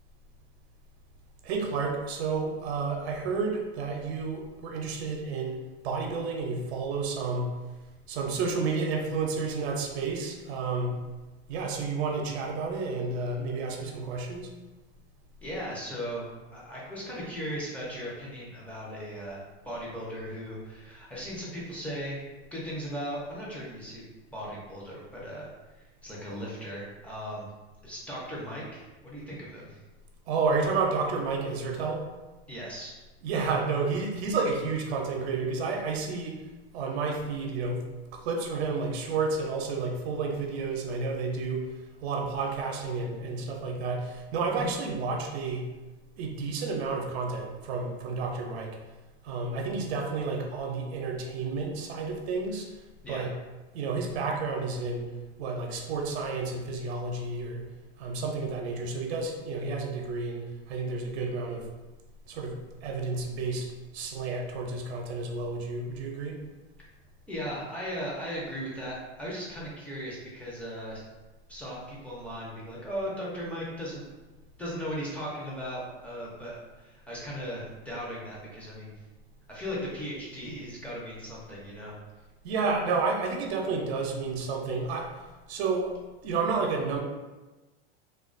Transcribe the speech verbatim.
Hey Clark, so uh, I heard that you were interested in bodybuilding and you follow some some social media influencers in that space. Um, yeah, so you wanted to chat about it and uh, maybe ask me some questions? Yeah, so I I was kind of curious about your opinion about a uh, bodybuilder who I've seen some people say good things about. I'm not sure if you see bodybuilder, but uh, it's like a lifter. Um, it's doctor Mike. What do you think of him? Oh, are you talking about doctor Mike Israetel? Yes. Yeah, no, he, he's like a huge content creator because I, I see on my feed, you know, clips from him, like shorts and also like full length videos. And I know they do a lot of podcasting and, and stuff like that. No, I've actually watched a, a decent amount of content from, from doctor Mike. Um, I think he's definitely like on the entertainment side of things, Yeah. but you know, his background is in what, like sports science and physiology or um, something of that nature. So he does, you know, he has a degree and I think there's a good amount of sort of evidence-based slant towards his content as well. Would you would you agree? Yeah, I uh, I agree with that. I was just kind of curious because uh, saw people online being like, "Oh, doctor Mike doesn't doesn't know what he's talking about." Uh, but I was kind of doubting that because I mean, I feel like the PhD's got to mean something, you know? Yeah, no, I, I think it definitely does mean something. I, so you know, I'm not like a num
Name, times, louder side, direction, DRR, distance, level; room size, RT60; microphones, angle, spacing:
voice 1, 1.4-7.6 8.1-11.0 11.5-14.5 30.3-32.1 33.2-36.4 36.7-37.8 38.1-41.7 42.0-45.7 46.2-48.8 49.2-52.7 53.1-53.4 53.7-55.1 55.4-57.6 58.0-61.7 62.3-63.7 63.9-66.4 82.4-85.2 85.5-86.0 86.2-87.0, right 4 dB, 80° right, 2 dB, 0.6 m, -31 dB
voice 2, 15.4-24.0 24.3-25.5 26.0-27.5 27.8-29.8 32.5-32.9 44.6-44.7 53.0-53.2 67.3-71.0 71.5-74.0 74.6-78.9 79.5-81.9, equal, 5° left, -6 dB, 0.6 m, -37 dB
2.4 x 2.3 x 2.5 m, 1.2 s
supercardioid pair, 125°, 32 cm